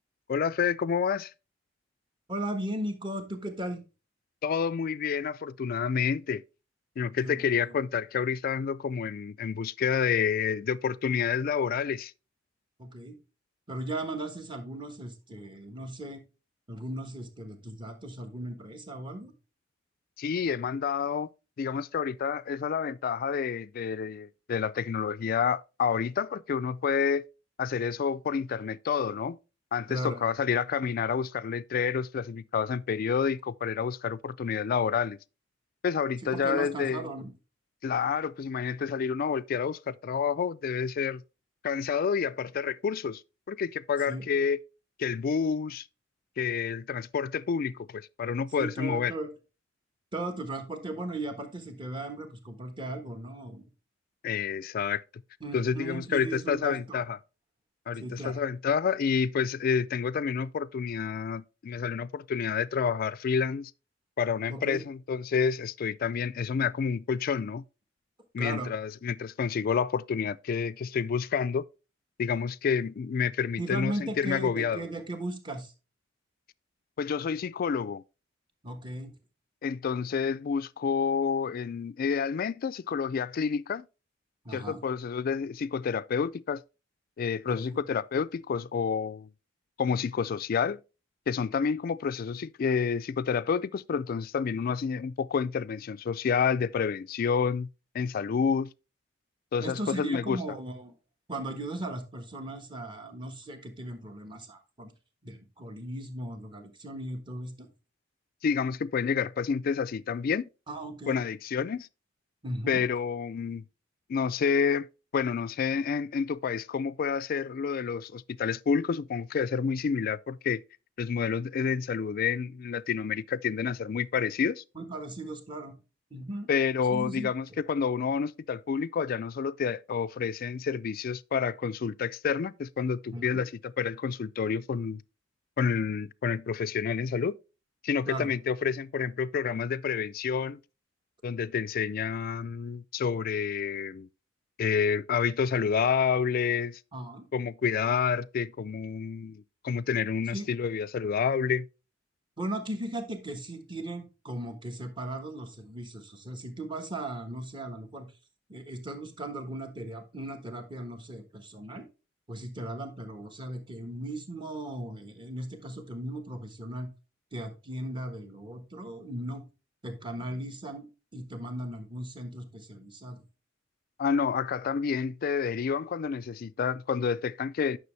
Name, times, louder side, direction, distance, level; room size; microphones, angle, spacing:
voice 1, 0.3-1.3 4.4-6.4 7.0-12.1 20.2-21.3 21.6-27.2 27.6-29.4 29.7-35.2 35.8-37.1 37.8-41.2 41.6-43.2 43.5-44.6 45.0-45.9 46.4-49.1 54.2-55.0 55.5-57.2 57.9-63.7 64.2-67.6 68.3-71.7 72.2-74.8 77.0-78.0 79.6-83.9 84.5-86.6 87.2-89.3 89.8-90.8 91.3-97.7 97.9-98.7 99.5-100.4 108.4-110.5 111.1-111.9 112.7-113.7 114.1-114.9 115.1-120.6 121.0-124.6 126.5-135.0 135.6-137.4 137.8-140.6 141.2-144.1 144.6-146.8 147.3-151.7 174.0-177.8, left 6 dB, 50° left, 0.3 m, -29 dB
voice 2, 2.3-3.8 7.2-7.8 12.8-13.2 13.7-16.2 16.7-19.3 29.9-30.3 36.2-37.3 44.1-44.2 48.6-49.3 50.1-53.6 55.4-57.0 57.9-58.4 64.5-64.8 68.4-68.8 73.6-75.7 78.6-79.1 84.4-84.8 87.5-87.8 99.6-100.9 101.3-104.9 105.2-107.7 110.7-111.2 112.4-112.8 124.7-125.8 126.1-126.5 126.9-127.3 133.1-133.4 138.1-138.3 146.9-147.3 150.3-150.5 152.4-158.1 158.5-161.8 162.3-166.9 167.3-169.4 169.8-170.9 171.1-173.2, right 1 dB, 25° right, 1.3 m, -37 dB
9.4 x 6.2 x 3.2 m
head